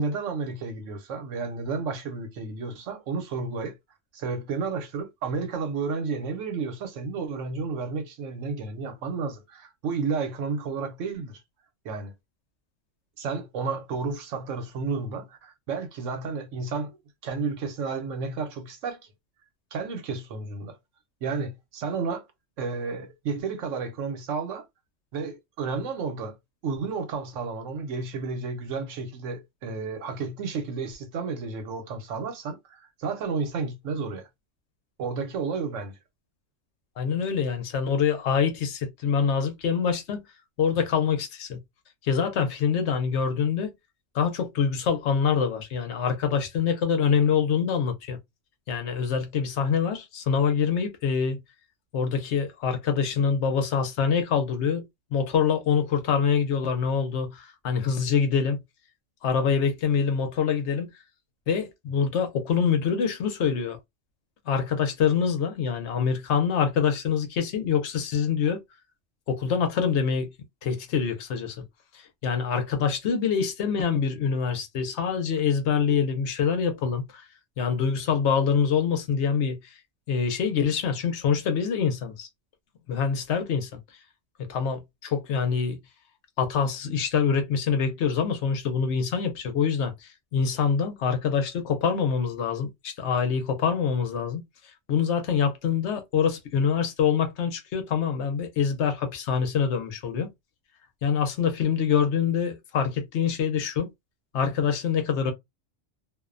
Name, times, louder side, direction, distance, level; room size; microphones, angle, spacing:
voice 1, 0.0-3.7 4.1-11.4 11.8-12.1 13.2-17.0 17.2-19.0 19.7-20.8 21.2-22.3 22.6-24.6 25.1-26.4 26.6-34.3 35.0-35.9, right 4 dB, 90° right, 1.1 m, -32 dB
voice 2, 37.0-40.2 40.6-41.6 42.0-43.7 44.1-48.2 48.7-51.4 51.9-54.8 55.1-58.6 59.2-60.9 61.5-63.8 64.5-68.6 69.3-70.3 70.6-71.6 71.9-77.3 77.6-79.6 80.1-82.3 82.9-83.7 84.4-85.8 86.4-94.4 94.9-100.3 101.0-103.9 104.3-105.3, left 6 dB, 70° left, 0.9 m, -25 dB
2.5 x 2.1 x 2.4 m
omnidirectional pair, 1.2 m